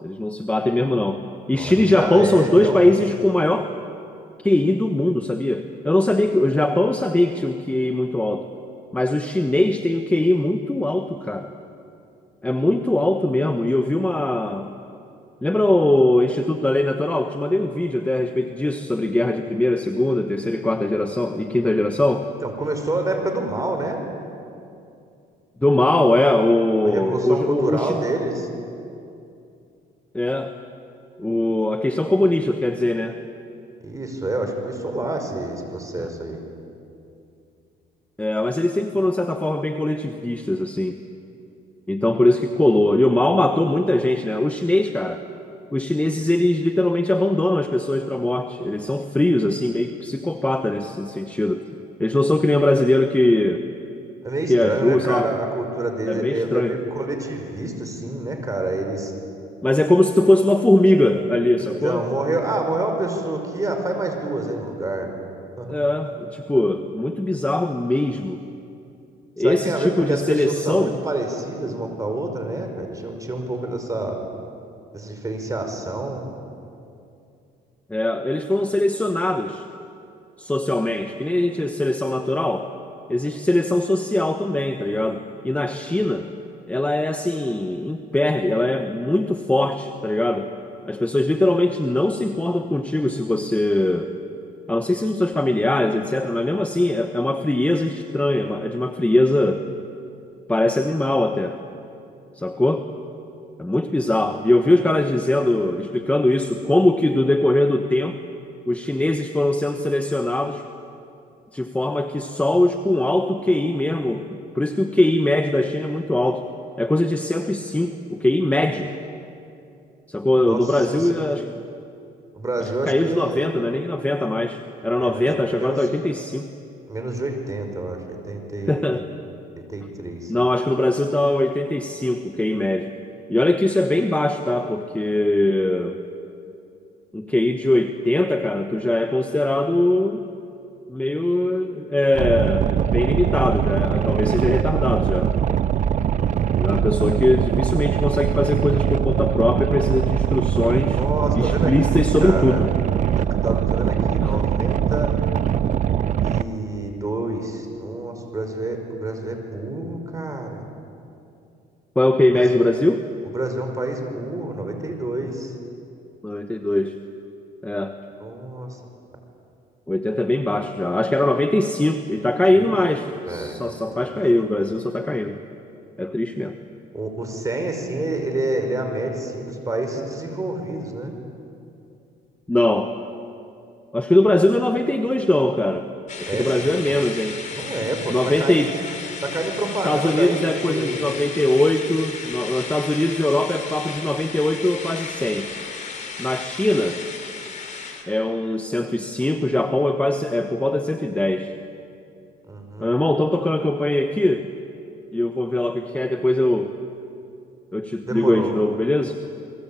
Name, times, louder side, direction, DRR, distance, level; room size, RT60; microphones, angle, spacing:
voice 1, 0.0-3.7 4.4-8.5 8.9-11.5 12.4-14.7 15.4-22.3 25.6-28.1 30.1-30.5 31.2-33.2 36.0-36.1 38.2-40.9 41.9-45.2 45.7-51.6 52.0-53.6 54.5-55.3 56.1-56.8 59.6-62.1 65.7-68.4 69.4-70.9 77.9-79.6 80.4-82.7 83.1-86.3 86.7-90.5 90.9-94.1 94.7-99.7 100.5-101.6 102.4-102.9 103.6-108.2 108.7-110.6 111.5-116.5 116.8-118.9 120.1-121.5 122.6-126.5 128.7-129.0 130.3-132.9 133.3-136.0 137.1-140.2 140.9-145.3 146.6-151.0 151.4-152.7 154.2-154.4 161.9-163.0 166.2-167.0 167.6-168.0 169.9-175.4 176.0-176.5 182.5-182.9 183.9-185.9 186.2-187.4 188.1-188.7 189.8-195.5 196.2-197.0 198.1-201.5 202.8-204.4 205.1-206.7 207.7-209.2, left 1 dB, 10° left, 6 dB, 1.2 m, -21 dB
voice 2, 1.5-3.0 22.4-24.0 26.8-28.5 33.8-36.4 54.2-59.1 61.8-65.1 65.6-65.8 69.4-74.2 74.9-76.3 120.5-121.2 122.3-123.5 125.0-125.3 125.5-125.9 126.9-128.9 129.6-130.3 150.9-152.6 153.2-155.1 156.2-160.6 162.3-162.4 163.3-165.5 168.2-168.8 172.5-172.8 173.3-173.5 174.0-174.2 176.9-181.1 186.3-187.0 187.5-188.7 189.2-191.1 202.5-202.9 208.1-208.5, right 2 dB, 20° right, 4 dB, 5.2 m, -27 dB
Boat Water vehicle, 142.1-156.4, right 9 dB, 45° right, 0.8 m, -21 dB
sound 1, 186.1-198.0, left 5 dB, 45° left, 4.4 m, -34 dB
29.5 x 22.0 x 8.8 m, 2.6 s
cardioid pair, 110°, 17 cm